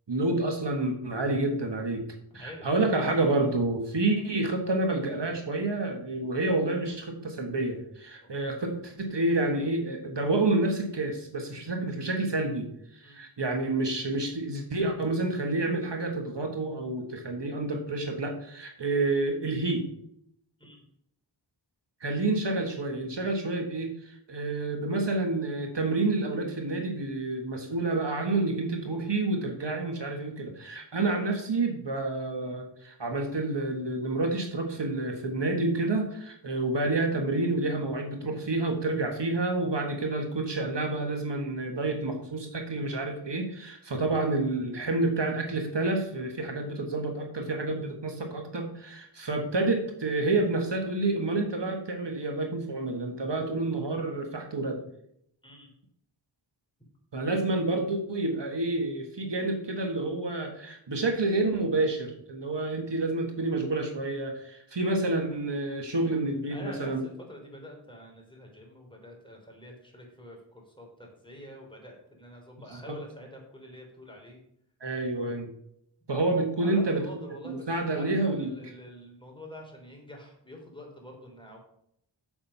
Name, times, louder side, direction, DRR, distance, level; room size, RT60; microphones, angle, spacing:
voice 1, 0.1-2.1 2.3-19.8 22.0-54.8 57.1-67.0 72.7-73.0 74.8-75.5 76.1-77.0 77.4-78.5, right 2 dB, 60° right, 4 dB, 1.5 m, -29 dB
voice 2, 2.3-3.0 3.9-4.1 8.2-8.4 13.0-13.2 20.6-20.8 55.4-55.7 62.6-62.8 66.5-74.4 76.6-81.6, equal, 10° left, 0 dB, 3.5 m, -47 dB
7.7 x 7.3 x 5.5 m, 0.73 s
wide cardioid pair, 50°, 46 cm